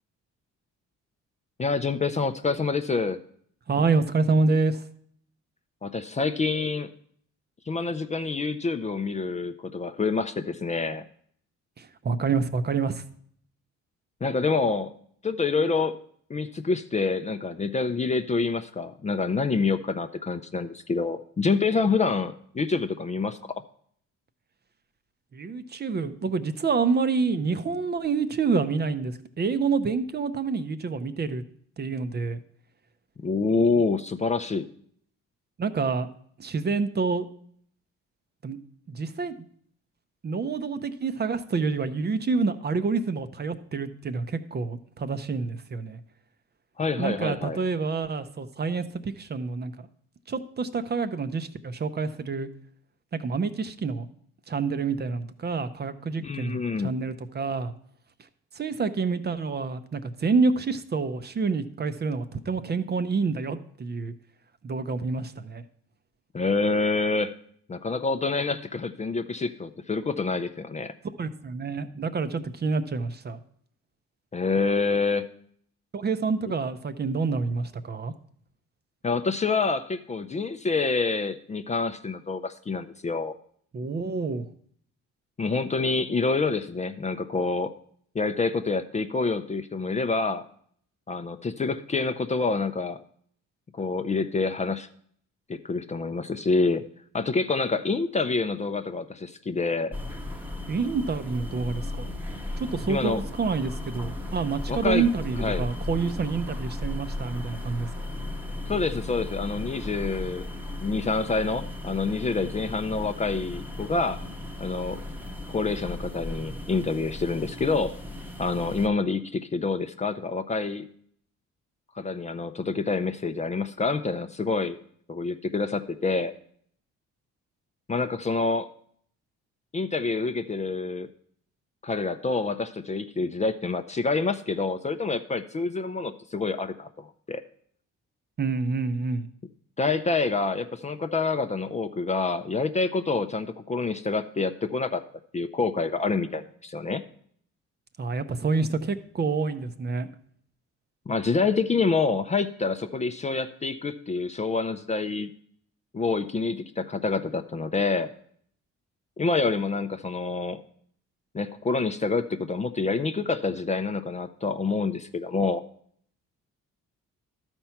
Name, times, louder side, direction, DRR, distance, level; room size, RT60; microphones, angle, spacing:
voice 1, 1.6-3.2 5.8-6.9 7.7-11.0 14.2-14.9 15.2-16.0 16.3-23.6 33.2-34.7 46.8-47.6 56.2-56.9 66.3-67.3 67.7-70.9 74.3-75.3 79.0-83.3 85.4-87.7 88.1-90.5 91.1-93.0 93.7-94.9 95.5-96.8 97.1-100.0 102.9-103.2 104.7-105.0 105.4-105.7 108.7-110.5 110.8-114.2 114.6-115.0 115.5-118.0 118.4-120.9 122.0-124.8 125.1-126.3 127.9-128.7 129.7-131.1 131.8-137.4 139.8-145.0 145.3-147.0 151.1-155.3 155.9-158.1 159.2-160.6 161.3-165.6, left 4 dB, 25° left, 8 dB, 0.5 m, -27 dB
voice 2, 3.7-4.8 11.8-13.0 25.3-31.4 31.8-32.4 35.6-36.1 36.4-37.3 38.4-38.6 38.9-39.4 40.2-46.0 47.0-49.9 50.3-52.5 53.1-54.1 54.5-57.7 58.5-64.1 64.6-65.6 71.2-73.4 75.9-78.1 83.7-84.5 100.7-102.1 102.6-108.1 138.4-139.3 148.0-150.1, right 4 dB, 35° right, 11 dB, 0.6 m, -28 dB
sound 1, 99.9-118.9, left 1 dB, 5° right, 0.9 m, -36 dB
12.0 x 4.5 x 5.7 m, 0.62 s
cardioid pair, 90°, 30 cm